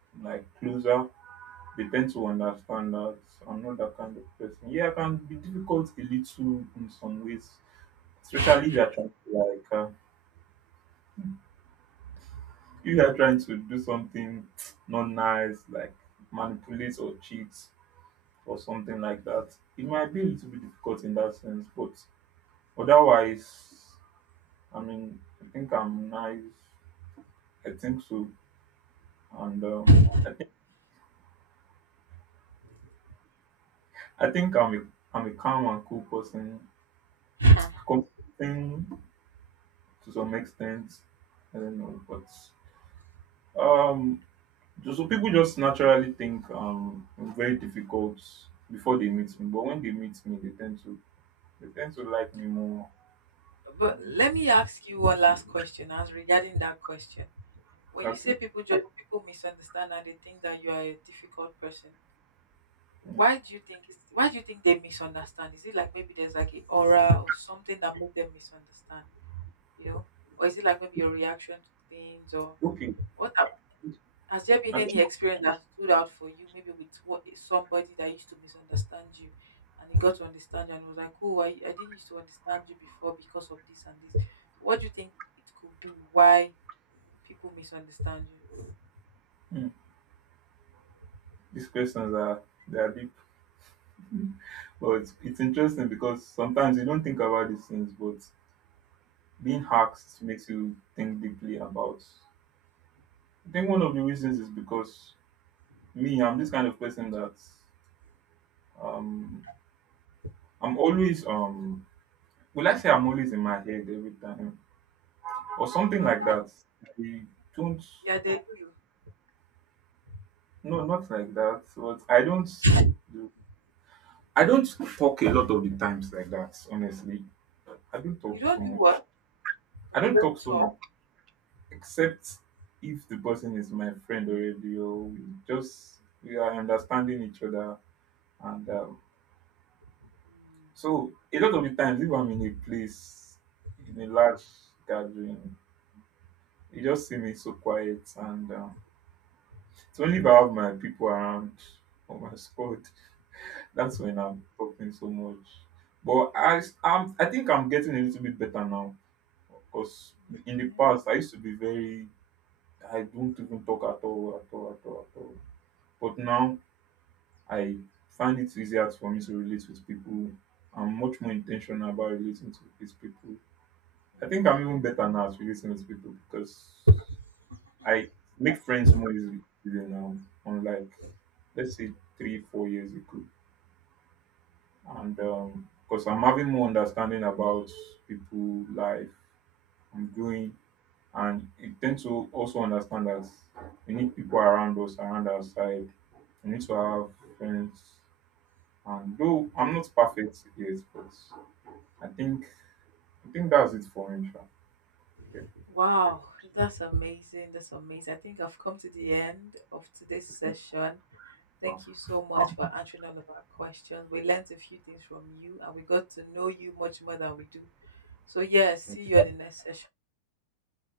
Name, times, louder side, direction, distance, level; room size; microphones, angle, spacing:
voice 1, 0.1-7.4 8.3-10.0 11.2-11.4 12.8-15.9 16.3-17.7 18.5-19.5 19.8-21.9 22.8-23.6 24.7-26.5 27.6-28.3 29.3-29.9 33.9-34.9 35.1-36.7 37.9-38.0 38.4-39.0 40.1-41.0 41.5-42.5 43.5-44.2 44.8-48.4 48.7-51.0 51.6-52.9 58.0-58.3 63.1-63.2 72.6-72.9 73.8-73.9 74.7-74.8 89.5-89.7 91.5-92.4 92.7-93.1 94.0-98.2 99.4-102.0 103.5-105.1 105.9-107.3 108.8-109.5 110.6-111.8 112.5-114.6 115.2-116.5 116.8-117.3 117.6-118.0 120.6-122.7 123.1-123.3 124.4-127.3 127.7-128.8 129.9-130.7 131.8-132.3 132.8-135.8 136.2-137.8 138.4-139.0 140.8-143.1 143.9-144.5 144.9-145.5 146.7-148.8 150.0-151.7 152.1-152.8 153.3-155.4 156.0-159.0 159.7-162.1 162.8-165.4 166.0-166.6 167.5-167.9 168.2-170.4 170.7-173.4 174.2-176.5 177.8-178.1 178.4-180.9 181.6-183.3 184.8-189.1 189.9-190.5 191.1-195.9 196.4-197.7 198.9-202.5 203.2-204.5 205.3-205.5 210.4-210.6 211.7-211.8, right 10 dB, 30° right, 0.5 m, -29 dB
voice 2, 29.9-30.3 37.4-37.7 53.7-57.1 57.9-58.8 59.1-61.8 63.2-63.8 64.1-67.3 67.8-68.5 68.9-69.0 69.8-70.0 70.4-71.6 71.9-72.5 73.2-73.5 74.3-76.7 77.1-77.2 77.5-78.2 78.7-79.3 79.8-82.6 83.0-83.5 84.1-84.2 84.6-85.1 85.8-86.5 87.4-88.2 88.5-88.7 109.4-109.5 116.0-116.4 118.0-118.7 122.6-122.9 128.3-129.0 130.1-130.7 174.2-174.3 176.9-177.0 177.8-177.9 178.8-179.0 205.3-209.8 210.1-211.0 211.6-214.4 214.9-217.6 218.3-219.3 219.7-219.9, right 3 dB, 80° right, 0.8 m, -26 dB
3.2 x 2.0 x 2.7 m
figure-of-eight pair, 90°, 0 cm